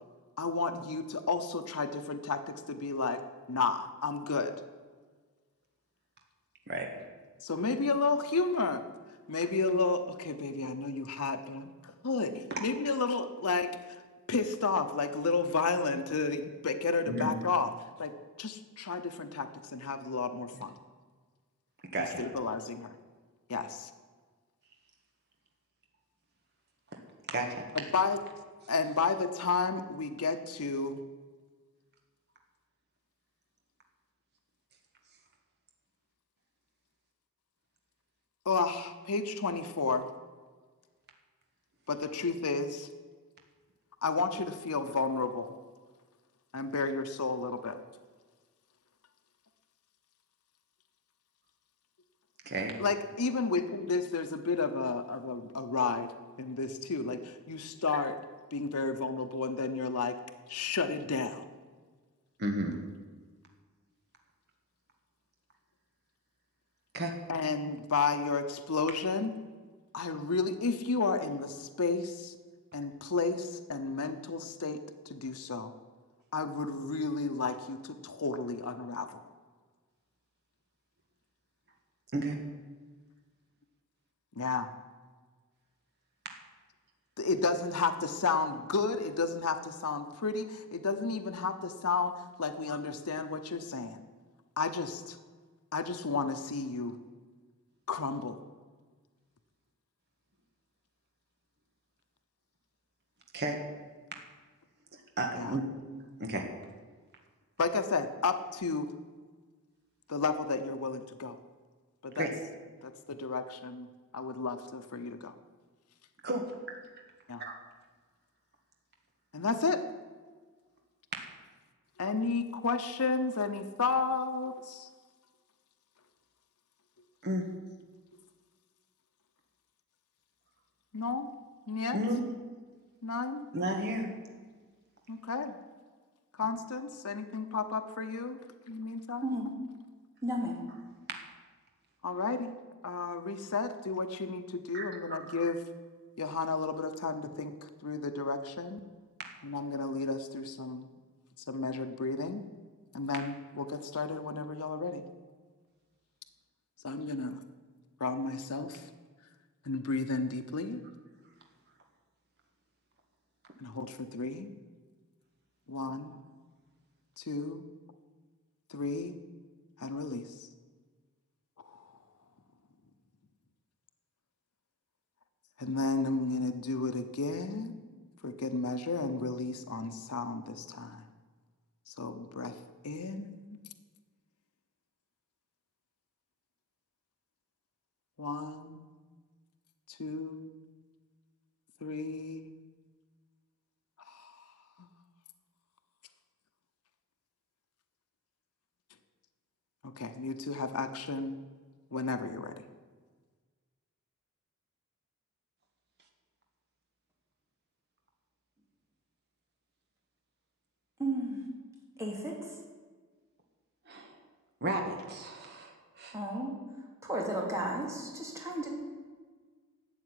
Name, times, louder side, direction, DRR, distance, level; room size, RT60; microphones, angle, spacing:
voice 1, 0.4-3.2 3.5-4.5 7.4-8.8 9.3-14.0 14.3-17.7 18.0-20.7 22.0-23.0 23.5-23.9 27.7-28.2 28.7-31.0 38.4-40.1 41.9-42.9 44.0-45.5 46.5-47.8 52.8-56.1 56.4-58.2 58.5-60.2 60.5-61.4 67.3-69.3 69.9-72.4 72.7-74.8 75.1-75.7 76.3-79.2 84.4-84.7 87.2-94.0 94.6-95.2 95.7-97.0 97.9-98.4 105.4-105.6 107.6-108.9 110.1-111.4 112.0-112.3 112.8-113.9 114.1-115.3 117.3-117.4 119.3-119.8 122.0-124.9 130.9-131.3 131.7-132.2 133.0-133.4 135.1-135.6 136.4-138.4 138.7-139.5 142.0-145.6 146.2-148.8 149.4-150.9 151.5-152.4 152.9-155.0 156.8-157.4 158.0-158.9 159.6-160.8 163.6-164.5 165.7-166.2 167.2-167.6 168.7-169.2 169.8-170.3 171.7-171.9 175.6-177.7 178.2-181.0 181.9-182.5 182.8-183.6 188.2-188.9 189.9-190.6 191.8-192.6 194.1-194.3 194.8-194.9 199.8-201.3 201.9-202.6, left 4 dB, 90° left, 9 dB, 0.9 m, -32 dB
voice 2, 21.9-22.3 26.9-27.0 27.3-27.7 52.4-52.7 62.4-62.7 66.9-67.1 70.0-70.1 82.1-82.4 103.3-103.6 104.9-105.7 106.2-106.5 112.2-112.3 116.2-116.4 117.4-117.6 127.2-127.5 131.9-132.2 133.5-134.1 144.7-145.2 149.2-149.3 213.9-214.2 214.6-216.2, right 1 dB, 45° right, 3 dB, 1.7 m, -33 dB
voice 3, 140.2-140.6 211.0-211.4 212.0-212.3 216.1-216.5 217.0-218.7, right 1 dB, 15° right, -1 dB, 2.7 m, -33 dB
12.5 x 8.2 x 9.9 m, 1.4 s
head